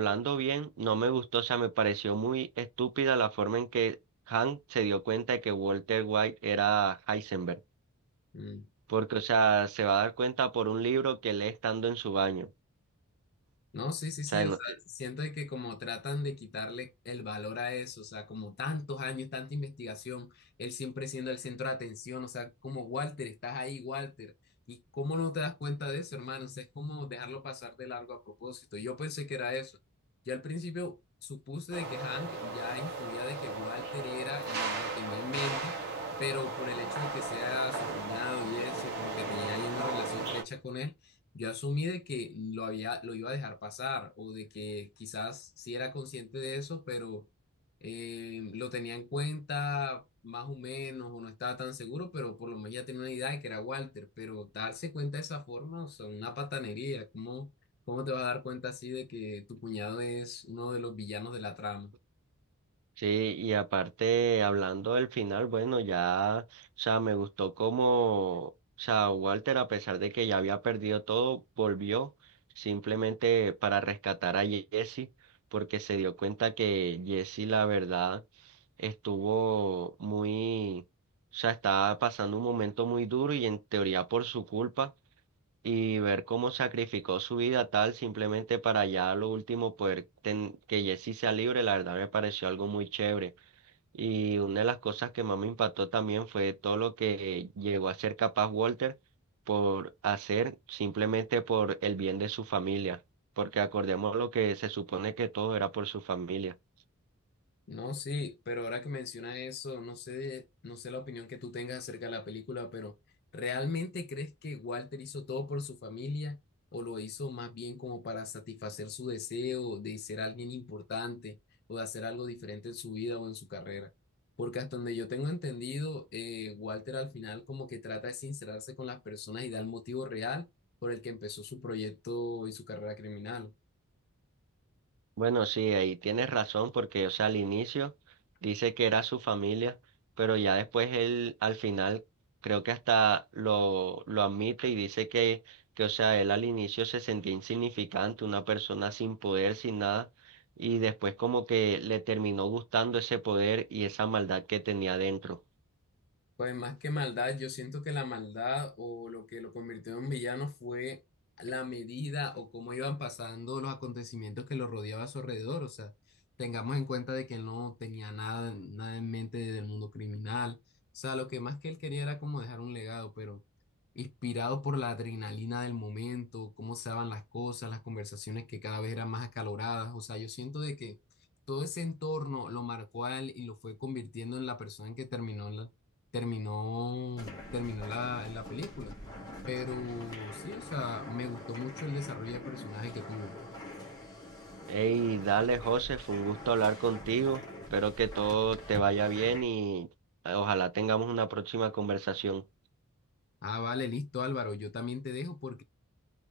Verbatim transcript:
Hablando bien, no me gustó, o sea, me pareció muy estúpida la forma en que Hank se dio cuenta de que Walter White era Heisenberg. Mm. Porque, o sea, se va a dar cuenta por un libro que lee estando en su baño. O No, sí, sí, sí, sea, o no- sea, siento de que como tratan de quitarle el valor a eso, o sea, como tantos años, tanta investigación, él siempre siendo el centro de atención, o sea, como Walter, estás ahí, Walter, y cómo no te das cuenta de eso, hermano, o sea, es como dejarlo pasar de largo a propósito, yo pensé que era eso, yo al principio supuse de que Hank ya intuía de que Walter era y lo tenía en mente, pero por el hecho de que sea su cuñado y eso, como que tenía ahí una relación estrecha con él, yo asumí de que lo había, lo iba a dejar pasar o de que quizás sí era consciente de eso, pero eh, lo tenía en cuenta más o menos o no estaba tan seguro, pero por lo menos ya tenía una idea de que era Walter, pero darse cuenta de esa forma, o sea, una patanería, ¿cómo, cómo te vas a dar cuenta así de que tu cuñado es uno de los villanos de la trama? Sí, y aparte, hablando del final, bueno, ya, o sea, me gustó como, o sea, Walter, a pesar de que ya había perdido todo, volvió simplemente para rescatar a Jesse, porque se dio cuenta que Jesse, la verdad, estuvo muy, o sea, estaba pasando un momento muy duro y en teoría por su culpa, y ver cómo sacrificó su vida tal simplemente para ya a lo último poder ten- que Jesse sea libre, la verdad me pareció algo muy chévere. Y una de las cosas que más me impactó también fue todo lo que llegó a ser capaz Walter por hacer simplemente por el bien de su familia, porque acordemos lo que se supone que todo era por su familia. No, sí, pero ahora que menciona eso, no sé, no sé la opinión que tú tengas acerca de la película, pero ¿realmente crees que Walter hizo todo por su familia o lo hizo más bien como para satisfacer su deseo de ser alguien importante o de hacer algo diferente en su vida o en su carrera? Porque hasta donde yo tengo entendido, eh, Walter al final como que trata de sincerarse con las personas y da el motivo real por el que empezó su proyecto y su carrera criminal. Bueno, sí, ahí tienes razón porque, o sea, al inicio dice que era su familia, pero ya después él al final creo que hasta lo, lo admite y dice que, que, o sea, él al inicio se sentía insignificante, una persona sin poder, sin nada, y después como que le terminó gustando ese poder y esa maldad que tenía dentro. Pues más que maldad, yo siento que la maldad o lo que lo convirtió en villano fue la medida o cómo iban pasando los acontecimientos que lo rodeaba a su alrededor. O sea, tengamos en cuenta de que él no tenía nada, nada en mente del mundo criminal. O sea, lo que más que él quería era como dejar un legado, pero inspirado por la adrenalina del momento, cómo se daban las cosas, las conversaciones que cada vez eran más acaloradas. O sea, yo siento de que todo ese entorno lo marcó a él y lo fue convirtiendo en la persona en que terminó la terminó, terminó la, la película. Pero sí, o sea, me gustó mucho el desarrollo de personaje que tuvo. Hey, dale, José, fue un gusto hablar contigo. Espero que todo te vaya bien y eh, ojalá tengamos una próxima conversación. Ah, vale, listo, Álvaro. Yo también te dejo porque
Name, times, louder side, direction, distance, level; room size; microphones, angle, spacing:
voice 1, 0.0-4.0 4.3-7.6 8.9-12.5 14.3-14.6 63.0-68.5 68.8-72.1 72.6-75.1 75.5-78.2 78.8-80.8 81.3-84.9 85.6-93.3 94.0-98.9 99.5-103.0 103.4-106.5 135.2-137.9 138.4-139.8 140.2-142.0 142.4-150.1 150.6-155.4 194.7-197.4 197.7-199.9 200.2-202.4, right 6 dB, 75° right, 0.4 m, -30 dB
voice 2, 8.3-8.7 13.7-24.3 24.7-29.8 30.3-31.0 31.2-35.8 36.2-47.2 47.8-57.5 57.9-61.9 107.7-113.0 113.3-116.4 116.7-121.4 121.7-123.9 124.4-130.5 130.8-133.5 156.4-161.0 161.4-165.9 166.4-170.6 170.9-173.4 174.0-181.0 181.5-185.7 186.1-189.0 189.5-193.4 203.4-205.6, left 4 dB, 45° left, 0.4 m, -37 dB
sound 1, 31.7-40.4, right 3 dB, 45° right, 0.8 m, -36 dB
sound 2, 187.2-199.4, left 1 dB, 15° left, 0.9 m, -45 dB
3.0 x 2.5 x 3.1 m
head